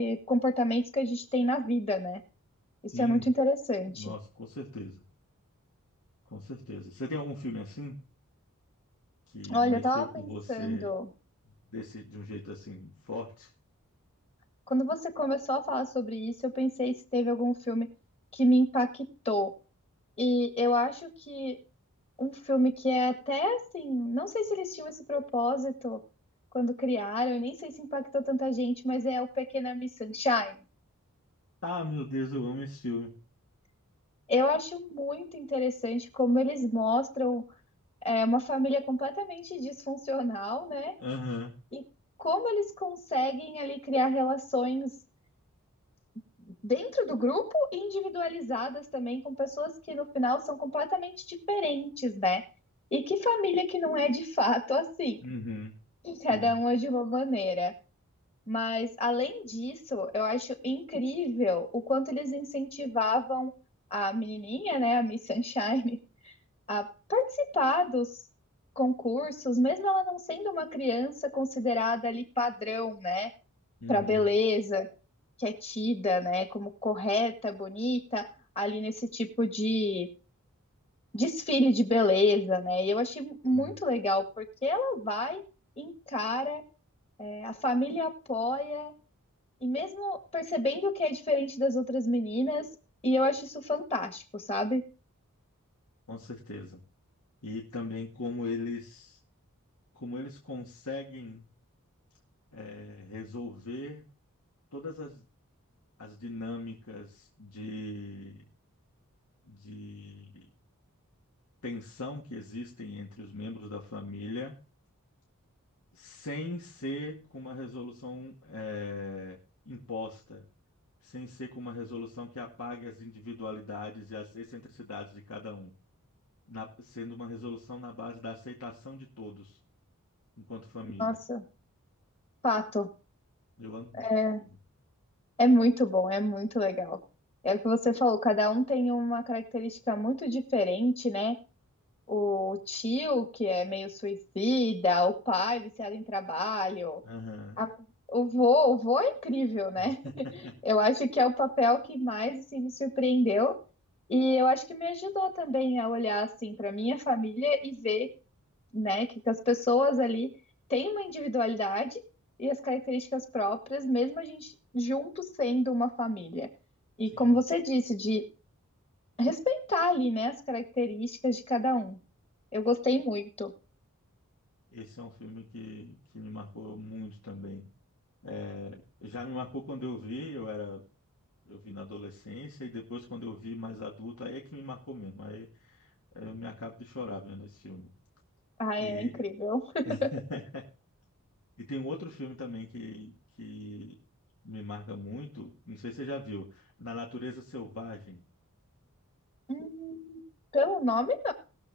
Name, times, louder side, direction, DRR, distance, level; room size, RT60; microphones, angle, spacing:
voice 1, 0.0-2.2 2.8-4.1 9.5-11.1 14.7-17.9 18.3-19.5 20.2-21.6 22.2-26.0 26.5-30.6 34.3-37.5 38.0-40.9 41.7-41.8 42.2-44.9 46.5-52.4 52.9-55.2 56.0-57.7 58.5-63.5 63.9-66.0 66.7-68.1 68.8-73.3 73.9-74.9 75.4-78.3 78.6-80.1 81.1-85.4 85.8-86.6 87.2-88.9 89.6-92.7 93.0-94.8 131.0-131.4 132.4-132.9 134.0-134.4 135.4-137.0 137.4-141.4 142.1-147.0 147.6-147.7 148.1-153.6 154.1-158.1 158.7-160.3 160.7-162.0 162.4-166.5 167.0-168.2 169.2-172.0 172.5-173.5 188.6-190.1 199.5-200.2 200.5-201.3, left 1 dB, 30° left, 6 dB, 1.8 m, -28 dB
voice 2, 2.9-3.2 3.9-5.0 6.3-8.0 9.3-10.9 11.7-13.5 31.6-33.2 41.0-41.6 55.2-55.8 56.3-56.6 73.8-74.3 83.5-83.7 96.1-96.8 97.4-99.2 99.9-101.5 102.5-104.1 104.7-105.3 106.0-108.5 109.4-110.5 111.6-114.6 115.9-119.4 119.7-120.5 121.0-125.7 126.5-129.6 130.4-131.2 133.6-134.1 134.4-134.5 147.0-147.6 149.8-150.1 150.4-150.5 167.1-167.3 174.7-177.7 178.2-180.8 181.5-185.9 186.1-187.9 188.8-189.2 189.8-190.7 191.6-194.0 194.4-198.2, left 2 dB, 80° left, -1 dB, 2.1 m, -39 dB
20.5 x 7.1 x 3.5 m, 0.34 s
head